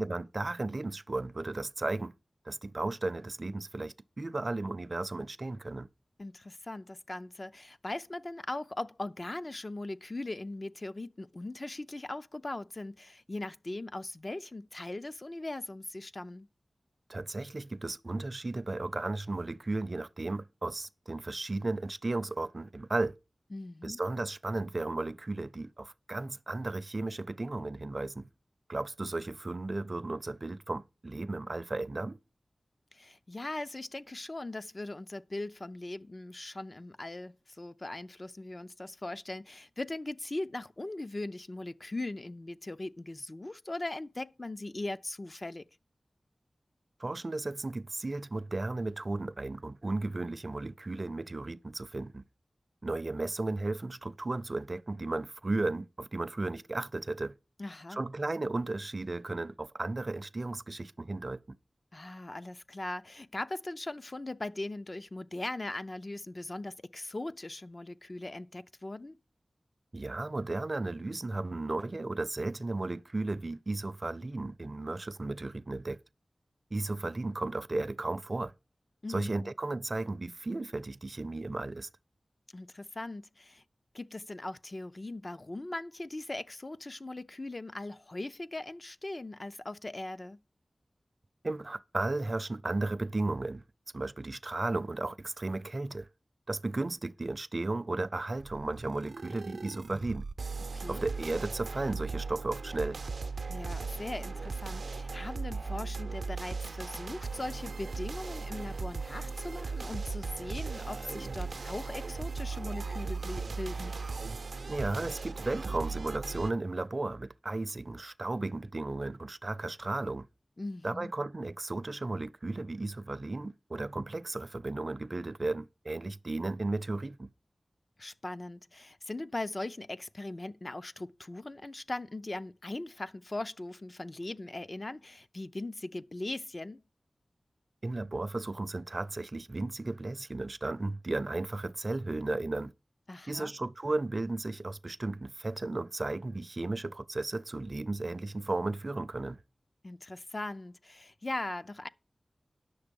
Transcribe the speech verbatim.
Wären darin Lebensspuren, würde das zeigen, dass die Bausteine des Lebens vielleicht überall im Universum entstehen können. Interessant, das Ganze. Weiß man denn auch, ob organische Moleküle in Meteoriten unterschiedlich aufgebaut sind, je nachdem, aus welchem Teil des Universums sie stammen? Tatsächlich gibt es Unterschiede bei organischen Molekülen, je nachdem aus den verschiedenen Entstehungsorten im All. Mhm. Besonders spannend wären Moleküle, die auf ganz andere chemische Bedingungen hinweisen. Glaubst du, solche Funde würden unser Bild vom Leben im All verändern? Ja, also ich denke schon, das würde unser Bild vom Leben schon im All so beeinflussen, wie wir uns das vorstellen. Wird denn gezielt nach ungewöhnlichen Molekülen in Meteoriten gesucht oder entdeckt man sie eher zufällig? Forschende setzen gezielt moderne Methoden ein, um ungewöhnliche Moleküle in Meteoriten zu finden. Neue Messungen helfen, Strukturen zu entdecken, die man früher, auf die man früher nicht geachtet hätte. Aha. Schon kleine Unterschiede können auf andere Entstehungsgeschichten hindeuten. Ah, alles klar. Gab es denn schon Funde, bei denen durch moderne Analysen besonders exotische Moleküle entdeckt wurden? Ja, moderne Analysen haben neue oder seltene Moleküle wie Isophalin in Murchison-Meteoriten entdeckt. Isophalin kommt auf der Erde kaum vor. Solche Mhm. Entdeckungen zeigen, wie vielfältig die Chemie im All ist. Interessant. Gibt es denn auch Theorien, warum manche dieser exotischen Moleküle im All häufiger entstehen als auf der Erde? Im All herrschen andere Bedingungen, zum Beispiel die Strahlung und auch extreme Kälte. Das begünstigt die Entstehung oder Erhaltung mancher Moleküle wie Isophalin. Auf Okay. der Erde zerfallen solche Stoffe oft schnell. Ja, sehr interessant. Haben denn Forschende bereits versucht, solche Bedingungen im Labor nachzumachen, um zu sehen, ob sich dort auch exotische Moleküle bli- bilden? Ja, es gibt Weltraumsimulationen im Labor mit eisigen, staubigen Bedingungen und starker Strahlung. Dabei Mhm. konnten exotische Moleküle wie Isophalin oder komplexere Verbindungen gebildet werden, ähnlich denen in Meteoriten. Spannend. Sind denn bei solchen Experimenten auch Strukturen entstanden, die an einfachen Vorstufen von Leben erinnern, wie winzige Bläschen? In Laborversuchen sind tatsächlich winzige Bläschen entstanden, die an einfache Zellhüllen erinnern. Diese Aha. Strukturen bilden sich aus bestimmten Fetten und zeigen, wie chemische Prozesse zu lebensähnlichen Formen führen können. Interessant. Ja, noch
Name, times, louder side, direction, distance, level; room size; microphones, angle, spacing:
voice 1, 0.0-2.1 2.4-5.9 17.1-23.1 23.8-28.3 28.7-32.2 47.0-52.2 52.8-57.3 57.9-61.4 69.9-76.0 76.7-78.5 79.1-81.9 91.4-93.6 93.9-96.1 96.5-100.3 100.9-103.0 114.7-120.3 120.8-127.3 137.8-142.7 143.3-149.4, right 2 dB, 45° right, 0.5 m, -34 dB
voice 2, 6.2-16.5 23.5-24.0 32.9-45.6 57.6-58.0 61.9-69.2 79.0-79.5 82.5-83.6 83.9-90.4 100.7-101.0 103.5-113.9 120.6-121.1 128.0-136.8 143.1-143.5 149.8-151.9, left 2 dB, 40° left, 0.5 m, -40 dB
sound 1, 98.4-116.5, right 4 dB, 85° right, 0.6 m, -38 dB
10.0 x 6.7 x 5.3 m
wide cardioid pair, 80°, 0 cm